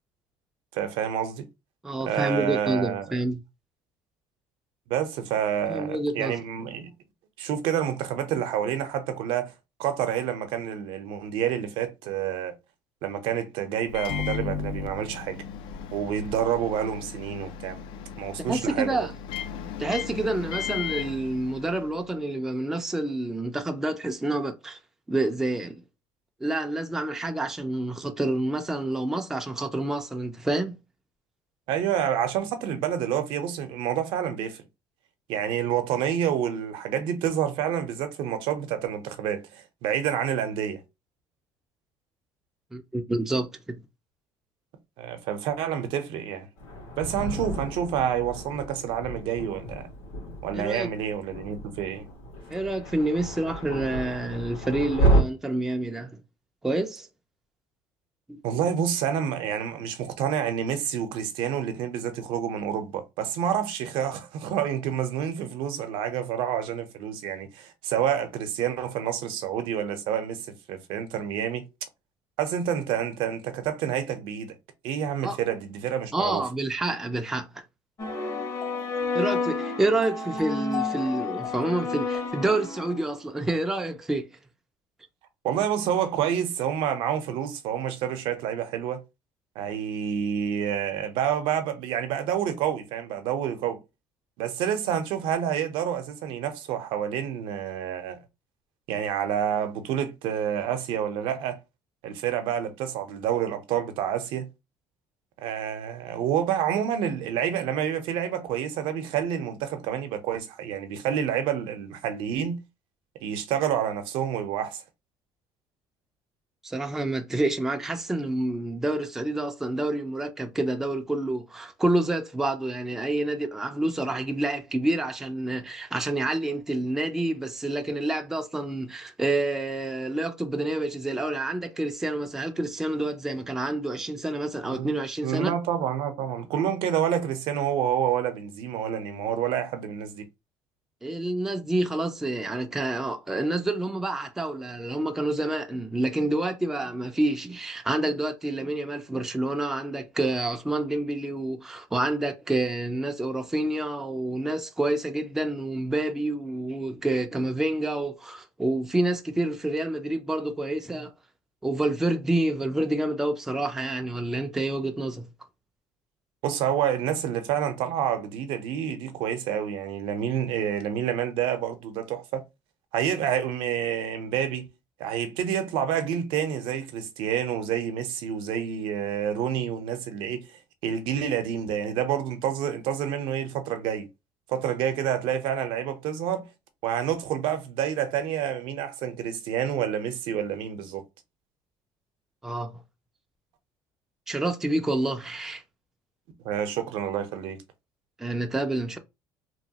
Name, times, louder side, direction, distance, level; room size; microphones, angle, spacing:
voice 1, 0.7-1.5 2.0-3.1 4.9-6.9 7.4-9.5 9.8-12.5 13.0-15.4 15.9-17.8 18.2-19.1 31.7-34.6 35.3-40.8 45.0-46.5 47.0-49.9 50.4-52.1 58.4-71.7 72.4-74.6 74.8-76.4 85.4-89.0 89.6-93.8 94.4-98.2 98.9-101.6 102.0-104.5 105.4-112.6 113.2-114.8 134.6-134.9 135.2-140.3 166.4-172.4 172.9-174.7 175.0-180.5 180.8-184.1 184.5-186.5 186.8-191.0 196.4-197.6, right 9 dB, 70° right, 0.6 m, -28 dB
voice 2, 1.8-3.4 5.7-6.3 18.4-19.1 19.8-24.8 25.1-25.8 26.4-30.8 42.7-43.8 50.5-50.9 52.5-56.2 56.6-57.1 58.3-58.4 75.2-75.4 76.1-77.6 79.1-84.3 116.6-135.5 141.0-161.1 161.6-165.3 192.4-192.7 194.3-195.6 198.2-199.0, right 2 dB, 5° right, 0.3 m, -28 dB
Microwave oven, 13.9-22.1, left 8 dB, 65° left, 0.4 m, -35 dB
Thunder, 46.6-55.2, right 1 dB, 80° left, 1.5 m, -30 dB
sound 1, 78.0-83.2, left 4 dB, 35° left, 0.7 m, -30 dB
2.9 x 2.3 x 2.8 m
cardioid pair, 155°, 9 cm